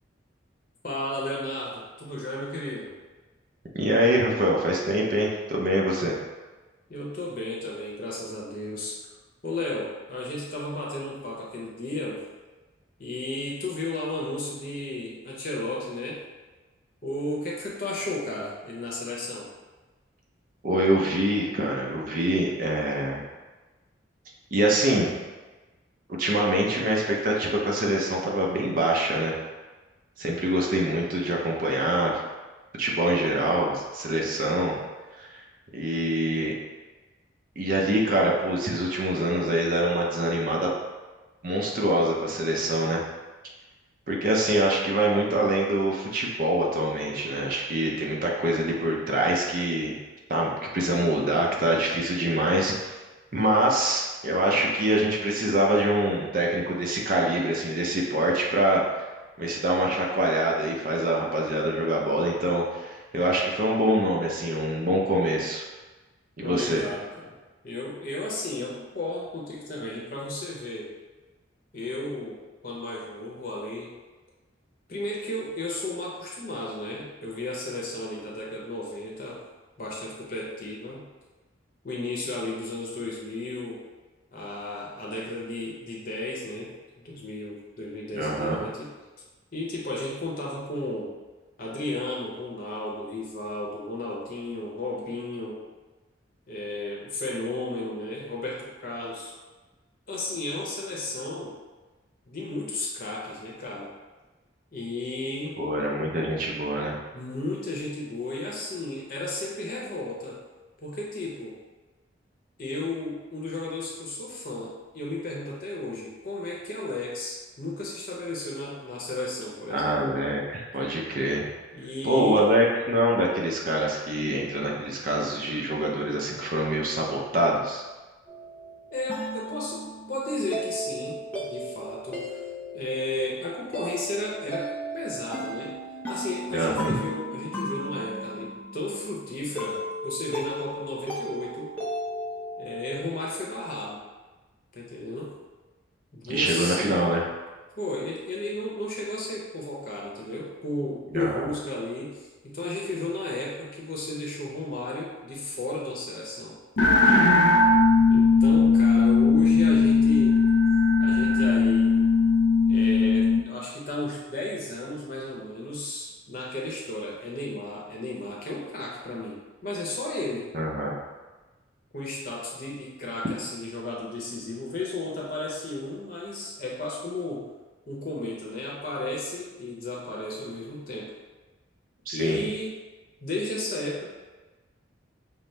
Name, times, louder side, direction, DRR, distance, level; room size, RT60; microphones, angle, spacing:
voice 1, 0.8-2.9 6.9-9.0 9.4-12.2 13.0-16.2 17.0-19.5 66.4-67.3 67.6-70.9 71.7-73.9 74.9-79.4 79.8-81.1 81.8-83.8 84.3-86.7 87.0-88.9 89.5-91.1 91.6-95.6 96.5-99.3 100.1-101.5 102.3-103.9 104.7-105.6 107.1-110.4 110.8-111.5 112.6-120.0 121.7-122.5 128.9-132.4 132.7-135.7 136.1-141.7 142.6-144.0 144.7-145.4 146.1-146.9 147.8-156.6 158.1-160.4 161.0-162.0 162.7-170.5 171.9-177.4 177.9-181.1 182.1-182.7 183.2-184.1, left 2 dB, 45° left, -3 dB, 0.8 m, -33 dB
voice 2, 3.7-6.2 20.6-23.2 24.5-25.2 26.1-29.4 30.2-32.2 32.8-34.8 35.2-35.4 35.7-36.5 37.6-40.7 41.4-43.0 44.1-50.0 50.3-52.7 53.3-59.1 59.4-65.6 66.4-66.8 88.1-88.6 105.6-107.0 119.7-121.5 122.0-127.8 136.5-136.9 146.3-147.2 151.1-151.5 170.5-170.9 182.1-182.4, right 1 dB, 45° right, -1 dB, 0.6 m, -25 dB
sound 1, 128.3-143.0, equal, 10° left, 0.5 m, -35 dB
sound 2, 156.8-163.4, left 4 dB, 70° left, 0.5 m, -19 dB
5.5 x 2.1 x 3.2 m, 1.2 s
head